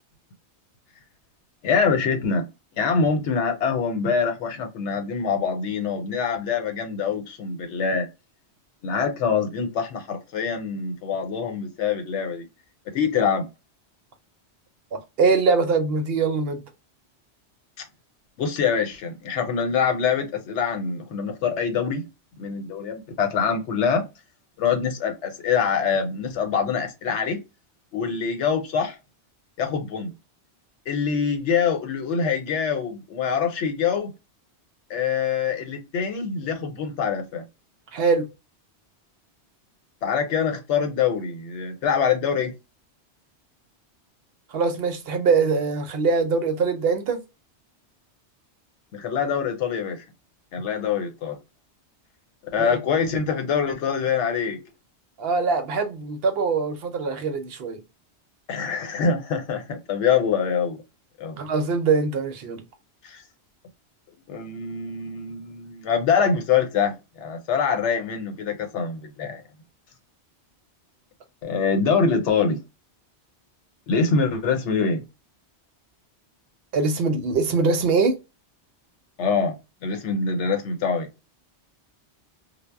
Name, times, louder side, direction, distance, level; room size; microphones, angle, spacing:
voice 1, 1.6-2.5 2.8-8.1 8.8-12.5 12.9-13.5 18.4-22.0 22.4-24.1 24.6-27.4 27.9-29.0 29.6-30.1 30.9-34.1 34.9-37.4 40.0-42.5 48.9-50.0 50.5-51.4 52.5-54.6 58.5-60.8 61.2-61.4 63.0-63.2 64.3-69.4 71.4-72.6 73.9-75.0 79.2-79.6 79.8-81.1, left 6 dB, 90° left, 1.0 m, -24 dB
voice 2, 15.2-16.6 37.9-38.3 44.5-47.2 52.6-52.8 55.2-57.8 61.4-62.6 76.7-78.2, right 4 dB, 65° right, 0.7 m, -22 dB
2.0 x 2.0 x 3.3 m
omnidirectional pair, 1.1 m